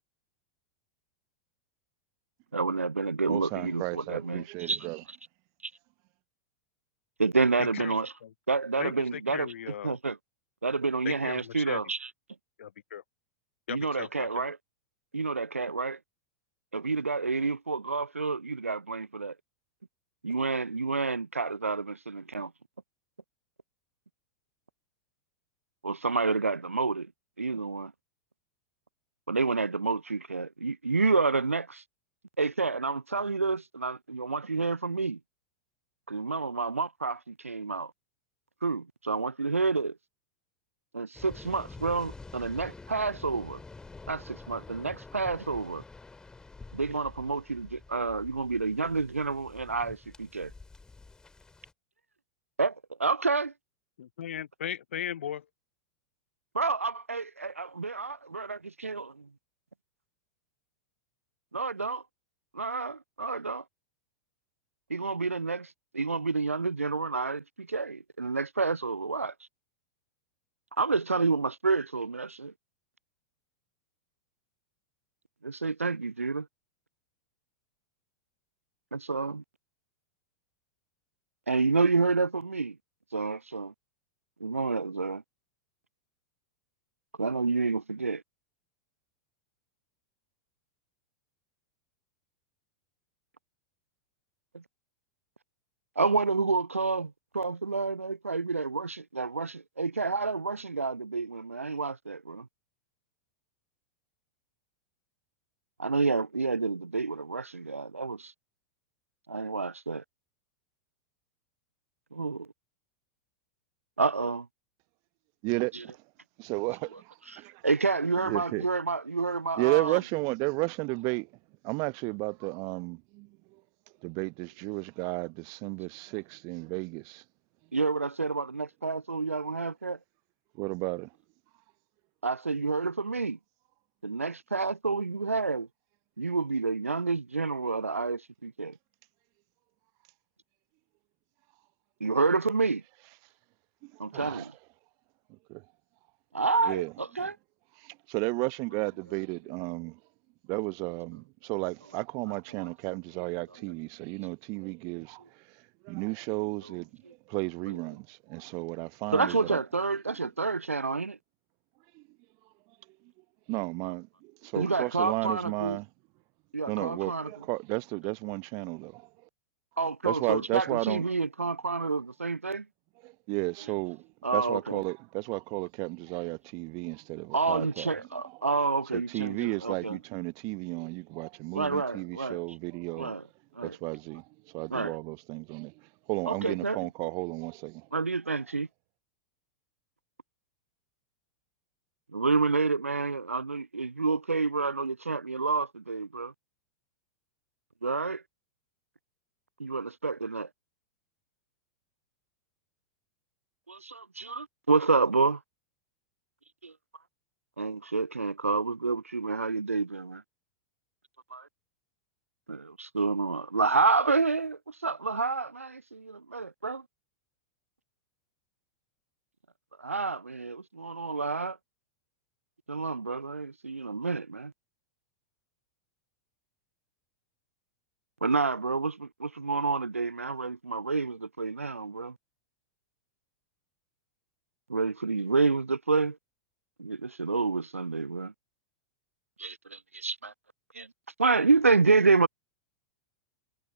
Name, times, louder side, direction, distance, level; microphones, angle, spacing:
voice 1, 2.5-5.2 7.2-8.1 8.5-10.2 10.6-12.1 13.7-14.6 15.1-16.0 16.7-19.3 20.2-22.5 25.8-27.1 27.4-27.9 29.3-31.8 32.4-35.2 36.1-37.9 38.6-40.0 40.9-43.6 44.1-45.8 46.7-50.5 52.6-53.5 56.5-59.3 61.5-62.0 62.5-63.6 64.9-69.3 70.8-72.5 75.4-76.5 78.9-79.4 81.5-82.8 83.1-83.7 84.4-85.2 87.2-88.2 94.5-94.6 96.0-102.5 105.8-108.3 109.3-110.0 112.1-112.5 114.0-114.5 115.7-115.8 116.9-120.0 127.7-130.0 132.2-133.4 134.0-135.7 136.2-138.8 142.0-142.8 144.0-144.5 146.3-147.4 156.6-156.7 157.0-157.1 157.7-157.8 159.1-161.2 164.5-165.8 166.5-167.5 169.8-172.7 174.2-174.8 177.3-180.0 181.5-182.4 183.0-183.3 183.5-183.8 184.7-184.9 186.3-186.9 187.9-188.7 192.1-196.3 197.8-198.2 199.6-200.5 203.7-205.4 206.6-206.7 207.6-210.2 211.3-211.5 212.5-216.8 219.8-221.6 222.7-224.5 228.2-232.2 234.7-236.2 236.8-238.3 239.4-239.6 239.9-240.3 240.7-240.9 241.2-242.3, right 4 dB, 85° right, 0.3 m, -29 dB
voice 2, 3.3-5.0 115.4-115.7 116.4-117.6 118.2-118.7 119.6-121.3 121.6-123.3 124.0-127.2 130.6-131.1 143.8-144.5 145.3-145.6 146.6-146.9 147.2-147.3 147.8-150.0 150.5-155.4 155.8-156.9 157.3-159.6 160.1-160.2 161.9-162.0 163.5-165.9 166.7-169.1 170.0-171.1 173.0-177.9 178.9-183.1 183.6-187.9, right 34 dB, 45° right, 0.9 m, -33 dB
voice 3, 7.6-7.9 8.2-8.3 8.8-10.0 11.0-11.8 12.6-13.0 13.7-14.5 54.0-55.5, left 9 dB, 65° left, 0.7 m, -37 dB
Waves surf, 41.1-51.7, left 3 dB, 10° left, 2.4 m, -48 dB
figure-of-eight pair, 95°, 7 cm